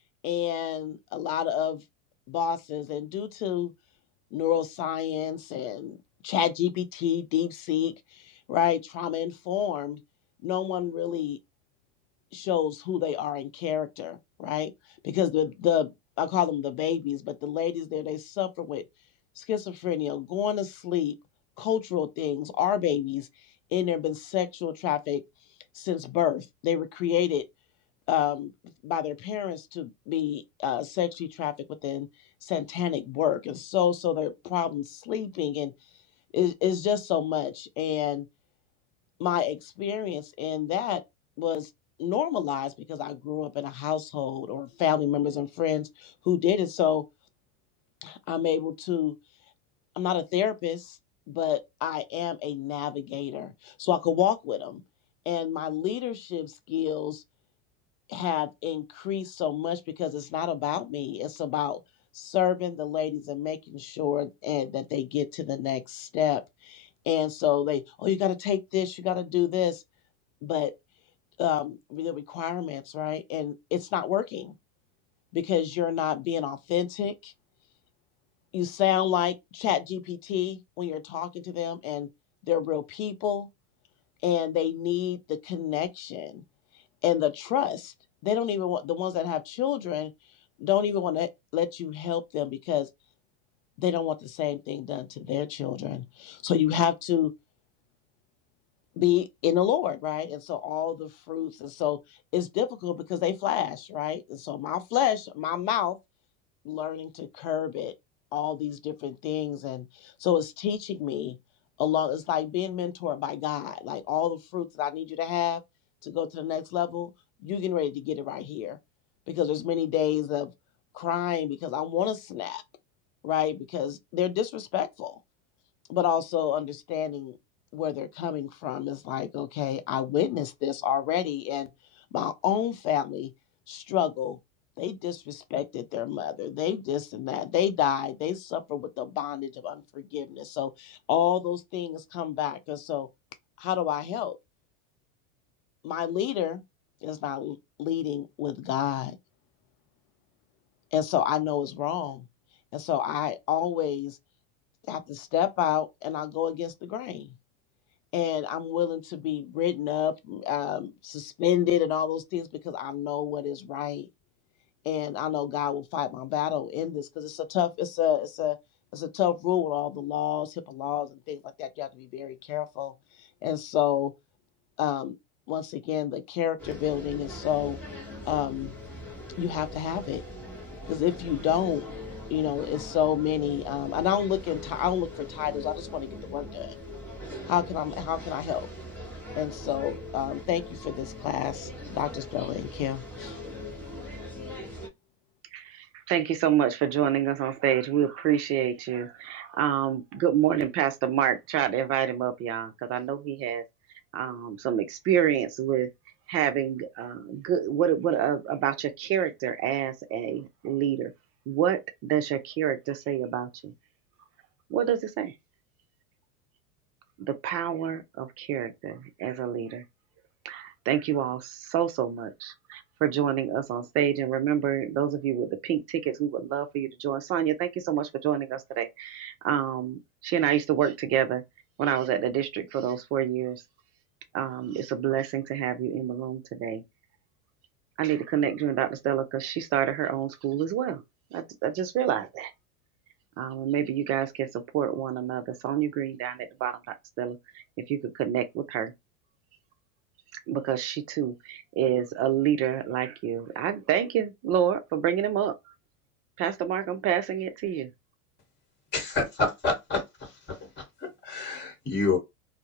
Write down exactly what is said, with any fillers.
and a lot of bosses. And due to neuroscience and ChatGPT, DeepSeek, right, trauma-informed, no one really shows who they are in character, right? Because the, the I call them the babies, but the ladies there, they suffer with schizophrenia, going to sleep, cultural things, are babies, and they've been sexual trafficked since birth. They were created um, by their parents to be uh, sexually trafficked within satanic work. And so, so their problems sleeping, and it, it's just so much. And my experience in that was normalized because I grew up in a household or family members and friends who did it. So I'm able to, I'm not a therapist, but I am a navigator. So I could walk with them. And my leadership skills have increased so much because it's not about me. It's about serving the ladies and making sure and that they get to the next step. And so they, oh, you got to take this, you got to do this. But um, the requirements, right? And it's not working because you're not being authentic. You sound like ChatGPT when you're talking to them, and they're real people, and they need the connection and the trust. They don't even want, the ones that have children don't even want to let you help them because they don't want the same thing done to their children. So you have to be in the Lord, right? And so all the fruits, and so it's difficult because they flash, right? And so my flesh, my mouth, learning to curb it, all these different things. And so it's teaching me along, it's like being mentored by God, like all the fruits that I need you to have to go to the next level, you're getting ready to get it right here. Because there's many days of crying because I want to snap, right? Because they're disrespectful, but also understanding where they're coming from is like, okay, I witnessed this already, and my own family struggle. They disrespected their mother. They this and that. They died. They suffer with the bondage of unforgiveness. So all those things come back. And so how do I help? My leader is not leading with God. And so I know it's wrong. And so I always have to step out and I go against the grain. And I'm willing to be written up, um, suspended and all those things because I know what is right. And I know God will fight my battle in this because it's a tough, it's a, it's a, it's a tough rule with all the laws, HIPAA laws and things like that. You have to be very careful. And so, um, once again, the character building is so, um, you have to have it because if you don't, you know, it's so many. Um, and I don't look in, t- I don't look for titles. I just want to get the work done. How can I, how can I help? And so, um, thank you for this class, Doctor Stella and Kim. Thank you so much for joining us on stage. We appreciate you. Um, good morning, Pastor Mark. Try to invite him up, y'all, because I know he has um, some experience with having uh, good. What what uh, about your character as a leader? What does your character say about you? What does it say? The power of character as a leader. Thank you all so, so much for joining us on stage. And remember, those of you with the pink tickets, we would love for you to join. Sonia, thank you so much for joining us today. Um, she and I used to work together when I was at the district for those four years. Um, it's a blessing to have you in the room today. I need to connect you and Doctor Stella because she started her own school as well. I, I just realized that. Um, and maybe you guys can support one another. Sonia Green down at the bottom, Doctor Stella, if you could connect with her, because she too is a leader like you. I thank you, Lord, for bringing him up. Pastor Mark, I'm passing it to you. You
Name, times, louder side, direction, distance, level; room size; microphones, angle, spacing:
voice 1, 0.2-1.8 2.3-3.7 4.3-6.0 6.2-8.2 8.5-10.0 10.4-11.4 12.3-14.7 15.0-15.9 16.2-18.8 19.4-21.1 21.6-23.3 23.7-25.2 25.7-27.4 28.1-28.5 28.8-31.5 31.8-32.1 32.4-35.7 36.3-38.3 39.2-41.0 41.4-41.7 42.0-47.0 48.0-49.1 50.0-51.0 51.3-54.8 55.3-57.2 58.1-61.8 62.1-69.8 70.4-70.7 71.4-74.5 75.3-77.3 78.5-82.1 82.5-83.5 84.2-86.4 87.0-87.9 88.2-90.1 90.6-92.9 93.8-97.3 99.0-102.0 102.3-106.0 106.6-107.9 108.3-111.4 111.8-115.6 116.0-117.1 117.4-118.8 119.3-120.5 120.9-122.6 123.2-125.1 125.9-127.4 127.7-131.7 132.1-133.3 133.7-134.4 134.8-143.1 143.6-144.4 145.8-146.6 147.0-149.2 150.9-152.3 152.7-154.2 154.9-157.3 158.1-164.1 164.8-168.6 168.9-172.9 173.4-174.1 174.8-175.2 175.5-177.8 178.2-178.8 179.4-180.2 180.9-181.8 182.3-186.8 187.5-188.7 189.4-193.4, left 10 dB, 50° left, 0.6 m, -29 dB
sound 1, 176.6-194.9, left 1 dB, 5° left, 0.8 m, -41 dB
voice 2, 195.5-203.6 204.1-205.9 206.3-211.1 211.5-213.7 214.7-215.3 217.3-219.8 220.4-231.4 231.8-233.6 234.3-236.8 238.0-241.0 241.3-242.5 243.4-247.4 247.9-248.9 250.5-255.6 256.4-257.9, right 10 dB, 35° right, 0.5 m, -28 dB
voice 3, 258.9-260.3 260.8-262.2, left 3 dB, 25° left, 1.3 m, -28 dB
2.3 x 2.0 x 2.8 m
hypercardioid pair, 105°, 44 cm